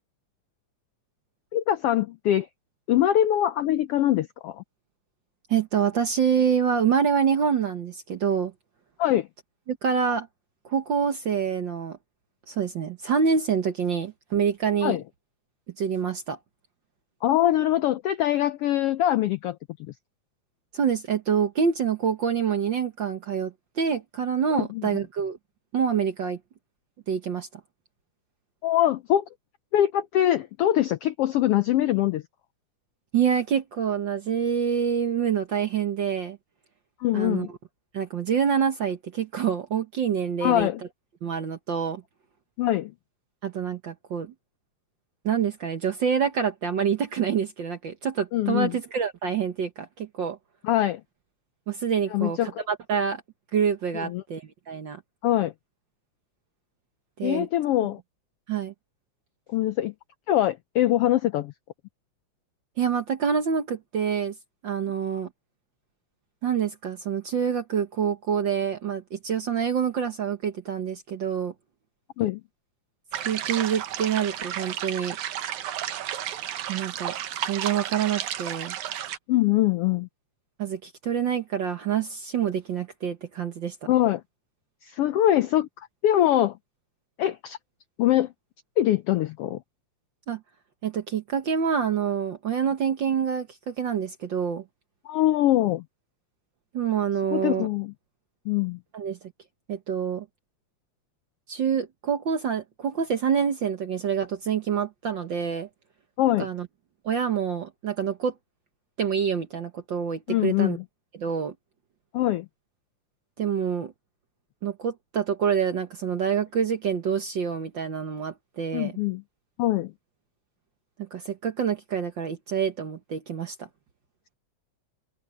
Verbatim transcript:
リカさんって生まれもアメリカなんですか？えっと、私は生まれは日本なんですけど、はい。それから高校生の、そうですね、さんねん生の時にアメリカにはい。移りました。ああ、なるほど。で、大学がアメリカってことですそうです。えっと、現地の高校にもにねんかん通ってからか？うんの大うんうん。学もアメリカで行きました。おー、僕、アメリカってどうでした？結構すぐ馴染めるもんですか？いや、結構馴染むの大変で、あの、うんうん。なんかもうじゅうななさいって結構大きい年齢ではい。行ったっていうのもあるのと、はい。あとなんかこう、なんですかね、女性だからってあんまり言いたくないんですけど、なんかちょっと友うんうん。達作るの大変っていうか、結構はい。もうすでにいや、めこう固まっちゃくちゃ。たグループがあっうんうん。てみたいな。はい。えー、で、でも、はい。ごめんなさい。行った時は英語話せたんですか？いや、全く話せなくって、あの、なんですか、その中学、高校で、まあ一応その英語のクラスは受けてたんですけど、はい。スピーキングってなると本当になんか全然わからなくて、うんうんうん。まず聞き取れないから話もできなくてって感じでした。はい。すごい、そっか。でも、え、そごめん、一人で行ったんですか？あ、えっと、きっかけは、あの、親の転勤がきっかけなんですけど、おー、でも、あそうでの、も、うん。何でしたっけ。えっと、中、高校さん、高校生さんねん生の時にそれが突然決まったので、なんはい。かあの、親も、なんか残ってもいいよみたいなことを言ってうくれたんですんうん。けど、はい。でも、残ったところで、なんかその大学受験どうしようみたいなのもあって、うんうん。はい。なんかせっかくの機会だから行っちゃえと思って行きました。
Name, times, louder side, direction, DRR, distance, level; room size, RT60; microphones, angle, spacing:
voice 1, 1.5-2.5 2.9-4.6 9.0-9.3 14.8-15.0 17.2-19.9 24.5-24.9 28.6-29.2 29.7-32.2 37.0-37.5 40.4-40.8 42.6-42.9 48.3-48.7 50.6-51.0 52.1-52.7 53.9-54.2 55.2-55.5 57.2-58.0 59.5-59.9 60.3-61.5 72.2-72.4 79.3-80.1 83.9-84.2 84.8-86.6 87.2-87.6 88.0-88.3 88.8-89.6 95.0-95.8 97.3-97.9 98.4-98.8 106.2-106.5 110.3-110.8 112.1-112.5 118.7-119.2 119.6-119.9, left 13 dB, 85° left, 1.3 m, -23 dB
voice 2, 5.5-8.5 9.7-10.3 10.6-12.0 12.5-15.0 15.8-16.4 20.7-25.4 25.7-26.4 27.1-27.5 33.1-36.4 37.1-37.5 37.9-40.7 41.2-42.0 43.4-44.3 45.2-50.4 51.7-53.2 53.5-55.0 57.2-57.5 58.5-58.7 62.8-64.3 64.6-65.3 66.4-71.5 73.2-75.2 76.7-77.1 77.4-78.7 80.6-83.9 90.3-90.4 90.8-94.6 96.7-97.7 98.9-99.2 99.7-100.2 101.5-105.7 106.4-106.7 107.0-108.3 109.0-110.8 111.1-111.5 113.4-113.9 114.6-118.9 121.0-123.7, right 7 dB, 55° right, 1.4 m, -26 dB
sound 1, 73.1-79.2, right 11 dB, 80° right, 2.5 m, -32 dB
open air
omnidirectional pair, 3.4 m